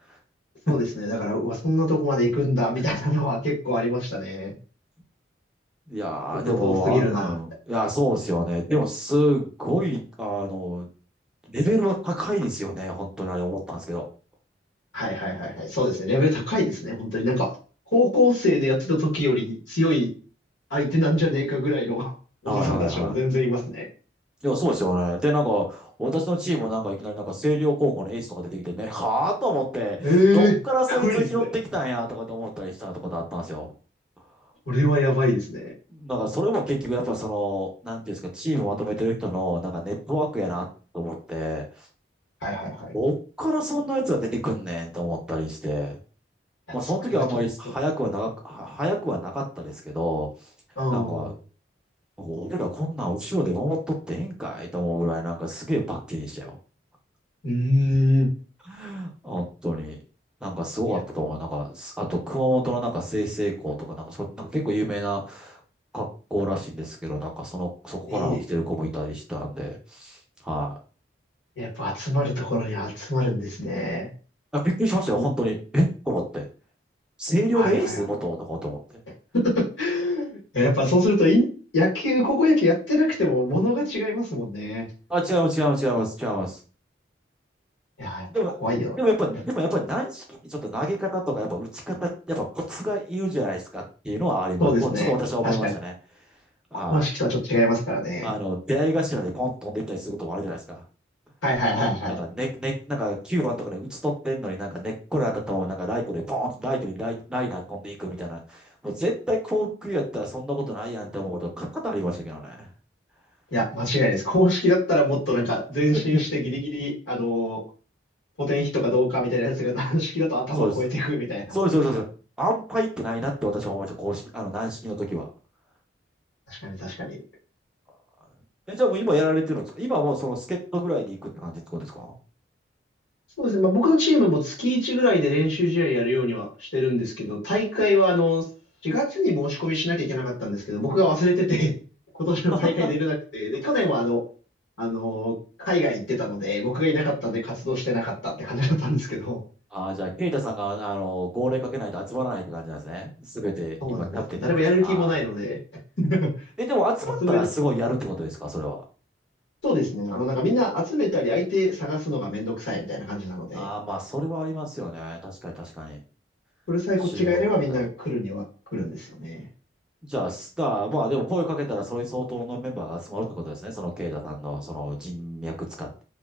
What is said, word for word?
そうですね。だから、うわ、そんなとこまで行くんだ、みたいなのは結構ありましたね。いやー、でちょっと遠すぎるも、な、みたいあの、いや、そうですよね。でも、すっごい、あの、レベルは高いですよね。本当にあれ思ったんですけど。な。はいはいはいはい。そうですね。レベル高いですね。本当になんか、高校生でやってた時より強い相手なんじゃねえかぐらいのおじはいさんたちもはいは全然いますね。い。いや、そうですよね。で、なんか、私のチームなんかいきなりなんか星稜高校のエースとか出てきてね、はぁと思って、えどっからえー、そいつ拾ってきたんやとかと思ったりしたところあったんですよ。これはやばいですね。だからそれも結局やっぱその、なんていうんですか、チームをまとめてる人のなんかネットワークやなと思って、はいはいはい。いどっからそんなやつが出てくんねんと思ったりして、や、まあそのそれは時はあんまりちょっと、早くは長く、は早くはなかったですけど、あなんか、あ、俺らこんなん後ろで守っとってええんかいと思うぐらいなんかすげえバッテリーでしたよ。うーん。本当に。なんかすいや、ごかったと思う。なんか、あと熊本のなんか済々黌とかなんかそ、なんか結構有名な格好らしいんですけど、なんかその、そこから来てええる子もいたりしたんで、はい。やっぱ集まるところに集まるんですね。あ、びっくりしましたよ、本当に。えと思って。星稜はいはいはでエース元とかと思って。い。やっぱそうするとい、野球、高校野球やってなくても物が違いますもんね。あ、違います、違います、違います、違います。いや、やっぱでも、怖いよ。でもやっぱ、でもやっぱり軟式ってちょっと投げ方とか、やっぱ打ち方、やっぱコツがいるじゃないですかっていうのはありそうます。もうちょっとですね。私は思い確かに。ましたね。公式はい。とはちょっと違いますからね。あの、出会い頭でポンと飛んでいったりすることもあるじゃないですか。はいはいはいはい。なんかね、ね、なんかきゅうばんとかで打ち取ってんのになんか根っこで当たったままなんかライトでポーンとライトにライ、ライナー飛んでいくみたいな。もう絶対航空やったらそんなことないやんって思うことか々ありましたけどね。いや、間違いないです。公式だったらもっとなんか前進してギリギリ、あのポテンヒットかどうかみたいなやつが軟式だと頭そうです。を越えていくみたいな。そうです、そうです。そうです安牌ってないなって私は思いました。公式、あの、軟式の時は。確かに確かに。え、じゃあもう今やられてるんですか今はもうその助っ人ぐらいで行くって感じってことですかそうですね。まあ、僕のチームも月いちぐらいで練習試合やるようにはしてるんですけど、大会はあの、しがつに申し込みしなきゃいけなかったんですけど、僕が忘れてて、今年の大会出れなくて、で、去年はあの、あの、海外行ってたので、僕がいなかったんで活動してなかったって感じだったんですけど、ああー、じゃあ、ケイタさんが、あの、号令かけないと集まらないって感じなんですね。すべて今、そうなんです。キャプテンになり誰もやました。ああ。る気もないので、え、でも集まったらす集める、ごいやるってことですかそれは。そうですね。あの、なんかみんな集めたり相手探すのがめんどくさいみたいな感じなので、ああ、まあ、それはありますよね。確かに確かに。それさえこっちがやればみんな来るには来るんですよね。じゃあ、スター、まあでも声かけたらそれ相当のメンバーが集まるってことですね。そのケイタさんのその人脈使って。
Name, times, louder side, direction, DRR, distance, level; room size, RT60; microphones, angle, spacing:
voice 1, 0.7-4.5 6.6-7.3 14.9-17.5 17.9-20.1 20.7-22.1 22.4-23.9 30.0-30.5 30.9-31.5 34.7-35.6 42.4-43.0 47.1-47.2 50.8-51.3 57.4-58.3 60.9-61.0 68.1-68.4 71.6-74.1 77.5-77.9 79.4-81.5 81.7-84.9 88.0-88.3 88.6-89.0 94.6-95.1 95.4-95.7 96.7-98.3 101.4-102.2 113.5-117.6 118.4-121.6 126.5-127.2 133.4-138.4 138.8-141.7 142.2-144.2 144.8-145.3 145.6-149.4 153.8-155.6 156.0-156.3 157.2-157.5 159.6-163.7 166.7-168.4 168.7-169.5, left 1 dB, 85° left, -5 dB, 1.0 m, -24 dB
voice 2, 5.9-10.9 11.5-14.1 22.5-23.1 24.4-33.7 35.9-40.6 40.9-41.6 42.9-46.0 46.7-50.3 50.9-51.3 52.2-56.6 58.7-60.0 60.4-65.6 65.9-66.0 66.3-70.2 70.4-70.7 74.5-76.4 77.2-78.8 85.1-86.6 88.3-88.5 88.9-95.9 96.7-97.1 98.2-100.8 102.2-112.7 115.9-116.2 120.6-120.8 121.5-122.0 122.4-125.3 128.7-132.1 142.5-142.9 149.7-155.2 156.6-158.8 163.5-166.0 167.0-167.4 170.1-175.9, equal, 5° right, 0 dB, 0.5 m, -27 dB
2.5 x 2.2 x 2.3 m, 0.36 s
head